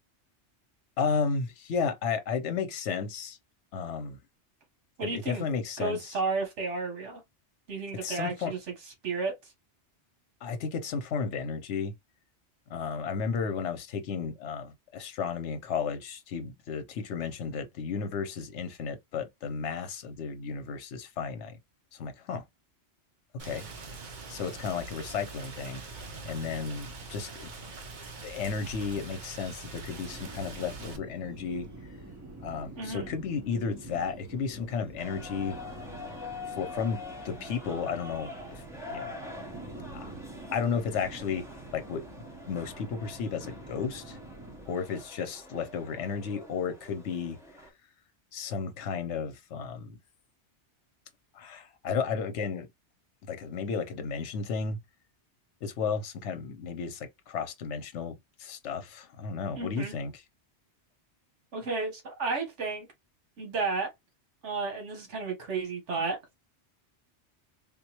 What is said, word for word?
Um, yeah, I, I that makes sense. Um, What do it, you it think definitely makes ghosts sense. are if they are real? Do you think that It's they're some actually form. just like spirits? I think it's some form of energy. Um, I remember when I was taking uh, astronomy in college, he, the teacher mentioned that the universe is infinite, but the mass of the universe is finite. So I'm like, huh, okay. So it's kind of like a recycling thing. And then just the energy, it makes sense that there could be some kind of leftover energy. Um, so it Mm-hmm. could be either that, it could be some kind of energy for from the people. I don't know if you know I don't know if it's actually like what most people perceive as a ghost, or if it's just leftover energy, or it could be some kind of um, I don't I don't again like maybe like a dimension thing as well. Some kind of maybe it's like cross dimensional stuff. I don't know. What do you Mm-hmm. think? Okay, so I think that, uh, and this is kind of a crazy thought,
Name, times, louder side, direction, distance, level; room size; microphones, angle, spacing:
voice 1, 1.0-3.4 3.7-4.2 5.0-6.1 8.0-8.5 10.4-11.9 12.7-21.6 21.9-22.4 23.4-23.6 24.3-25.8 26.3-27.5 28.2-31.7 32.4-35.6 36.5-39.1 39.9-40.1 40.5-41.5 41.7-44.2 44.7-47.4 48.3-50.0 51.3-52.7 53.2-54.8 55.6-58.1 58.4-60.1, left 5 dB, 80° left, 1.0 m, -33 dB
voice 2, 5.0-5.5 5.8-7.2 7.7-8.6 9.0-9.3 32.8-33.1 59.6-59.9 61.5-62.9 63.4-63.9 64.4-66.2, right 4 dB, 80° right, 1.5 m, -32 dB
Rain, 23.4-31.0, right 3 dB, 45° right, 0.8 m, -43 dB
sound 1, 30.1-44.7, right 2 dB, 20° right, 0.6 m, -46 dB
sound 2, 35.0-47.7, left 3 dB, 5° right, 0.9 m, -45 dB
3.8 x 2.2 x 2.9 m
omnidirectional pair, 1.2 m